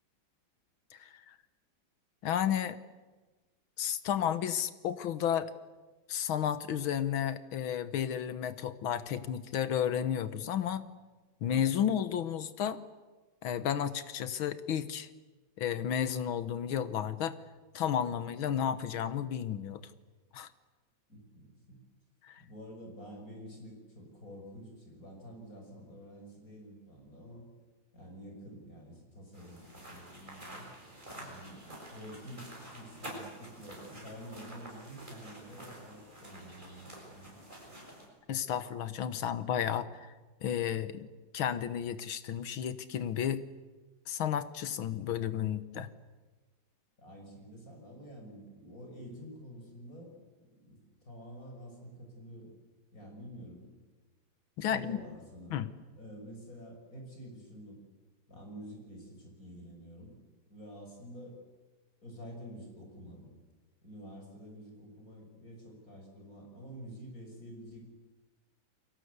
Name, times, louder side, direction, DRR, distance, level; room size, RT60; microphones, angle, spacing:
voice 1, 0.9-1.4 2.2-2.8 3.8-5.5 6.1-10.8 11.4-12.8 13.4-15.1 15.6-17.4 17.7-19.9 20.3-20.5 22.2-22.4 38.3-40.1 40.4-43.4 44.1-45.9 54.6-55.0 55.5-55.7, left 9 dB, 85° left, 13 dB, 2.0 m, -32 dB
voice 2, 21.1-21.8 22.4-27.5 27.9-30.7 31.1-37.4 39.1-39.2 39.9-40.0 47.0-50.1 50.4-52.5 52.9-53.7 54.6-55.7 56.0-57.8 58.3-60.1 60.5-61.4 62.0-63.3 63.8-67.9, equal, 45° left, 1 dB, 6.7 m, -49 dB
sound 1, 29.3-38.1, right 1 dB, 25° right, 7.0 m, -48 dB
29.5 x 22.5 x 8.2 m, 1.3 s
omnidirectional pair, 2.2 m